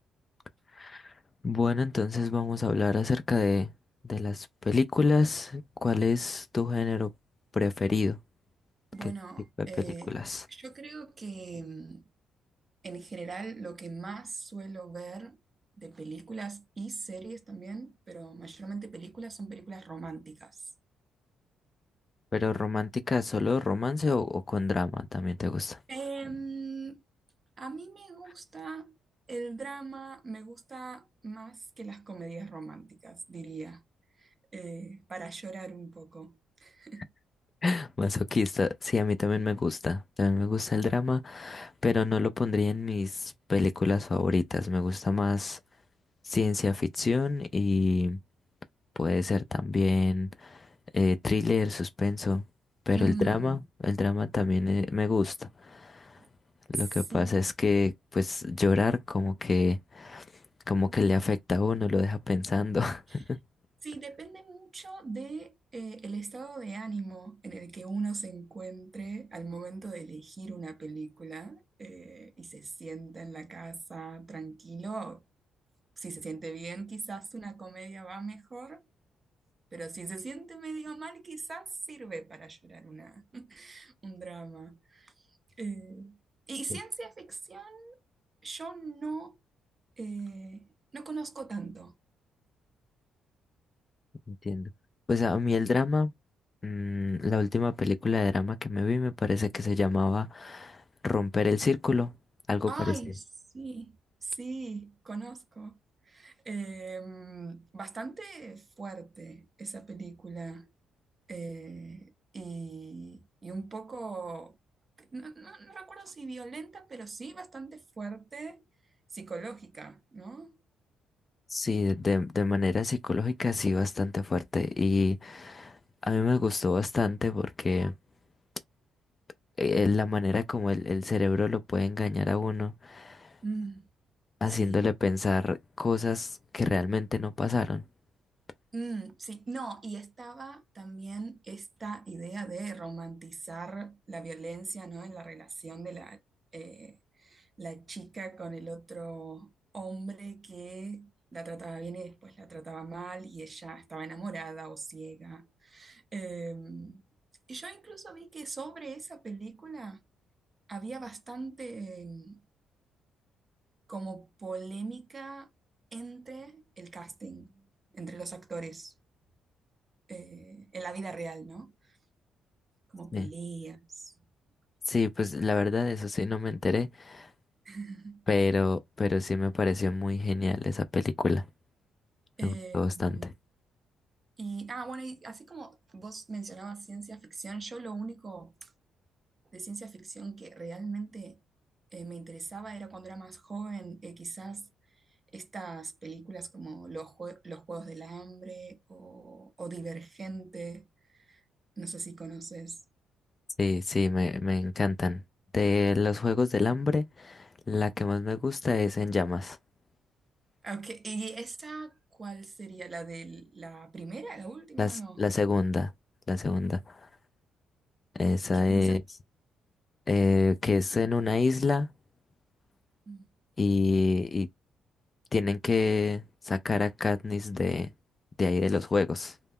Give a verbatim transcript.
Bueno, entonces vamos a hablar acerca de, de las películas. ¿Cuál es tu género preferido? ¿Qué Bueno, tipo de eh, películas? yo creo que mm, en general lo que más suelo ver de películas y series también, pero mayormente películas, son películas románticas. ¿Pero romántica solo romance o, o con drama también te gusta? Em, a mí me gusta el drama, me gusta más que las comedias románticas, diría, eh, para llorar un poco. Masoquista, sí, a mí también me gusta. También me gusta el drama, pero no lo pondría en mis películas favoritas. Me gusta más ciencia ficción y puede ser también eh, thriller, suspenso. Pero el drama, Mm, el drama también eh, me gusta. Lo que pasa sí. es que, pues, llorar como que, como que le afecta a uno, lo deja pensando. Sí, depende mucho de eh, el estado de ánimo en el que uno se encuentre al momento de elegir una película eh, y se sienta en la casa tranquilo. Si se siente bien, quizás una comedia va mejor, pero si se siente medio mal, quizás sirve para llorar una, un drama. Eh, y ciencia ficción, yo no, eh, no conozco tanto. Entiendo. Pues a mí el drama, mm, la última película de drama que me vi me parece que se llamaba Romper el Círculo, algo Ay, parecido. sí, sí, conozco. Em, bastante fuerte esa película eh, y, y un poco, no, no- no recuerdo si violenta, pero sí bastante fuerte psicológica, ¿no? Sí, de, de manera psicológica sí bastante fuerte y a mí me gustó bastante porque eh, la manera como el, el cerebro lo puede engañar a uno, Mm, haciéndole pensar cosas que realmente no pasaron. mm, sí, no, y estaba también esta idea de romantizar la violencia, ¿no? En la relación de la, eh, la chica con el otro hombre que la trataba bien y después la trataba mal y ella estaba enamorada o ciega. Eh, y yo incluso vi que sobre esa película había bastante eh, como polémica entre el casting, entre los actores, eh, en la vida real, ¿no? Como Sí. peleas. Sí, pues la verdad eso sí no me enteré, pero, pero sí me pareció muy genial esa película. Me gustó Eh, bastante. y, ah, bueno, y así como vos mencionabas ciencia ficción, yo lo único de ciencia ficción que realmente eh, me interesaba era cuando era más joven, eh, quizás estas películas como Los, Jue- Los Juegos del Hambre o, o Divergente, no sé si conoces. Sí, sí, me, me encantan. De los Juegos del Hambre, la que más me gusta es En Llamas. Ok, ¿y esa cuál sería? ¿La de la primera, la última? Las, la No. segunda, la segunda. Esa ¿Cómo se...? es eh, que es en una isla y, y tienen que sacar a Katniss de, de ahí de los juegos.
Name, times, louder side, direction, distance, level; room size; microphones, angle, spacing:
voice 1, 0.8-1.1 1.4-3.7 4.0-7.1 7.5-8.2 9.0-9.1 9.6-9.7 10.1-10.4 22.3-25.8 37.6-45.6 46.2-48.2 49.0-50.7 50.9-52.4 52.9-56.2 56.7-60.3 60.7-63.4 94.3-94.7 95.1-96.1 96.6-102.1 102.5-102.9 121.5-127.9 129.6-133.3 134.4-137.8 173.1-173.3 174.9-177.3 178.3-181.4 182.4-183.3 203.6-205.2 205.5-209.6 214.8-215.9 216.3-217.1 218.2-219.0 220.1-221.9 223.6-224.5 225.3-227.9 228.4-229.4, left 4 dB, 30° left, 0.3 m, -27 dB
voice 2, 8.9-10.2 10.5-12.1 12.8-15.4 15.8-20.7 25.9-27.0 27.6-28.9 29.3-33.8 34.2-37.1 52.9-53.6 56.2-56.3 57.1-57.3 63.8-75.2 76.0-78.9 79.7-85.1 85.6-86.2 86.5-88.0 88.4-89.4 90.0-91.9 102.7-103.2 103.5-105.8 106.1-110.7 111.3-114.6 115.0-118.6 119.1-120.6 133.4-133.8 134.5-134.8 138.7-146.2 146.5-157.0 157.5-160.0 160.7-162.4 163.9-165.5 165.9-167.5 167.9-168.9 170.1-172.0 172.9-174.1 177.6-178.2 182.4-183.3 184.4-188.7 189.5-191.4 191.9-194.7 195.3-200.9 201.1-201.4 201.8-202.8 210.6-215.2 218.5-219.0 223.1-223.3, right 4 dB, 35° right, 0.6 m, -41 dB
2.1 x 2.1 x 3.4 m
cardioid pair, 90°, 0 cm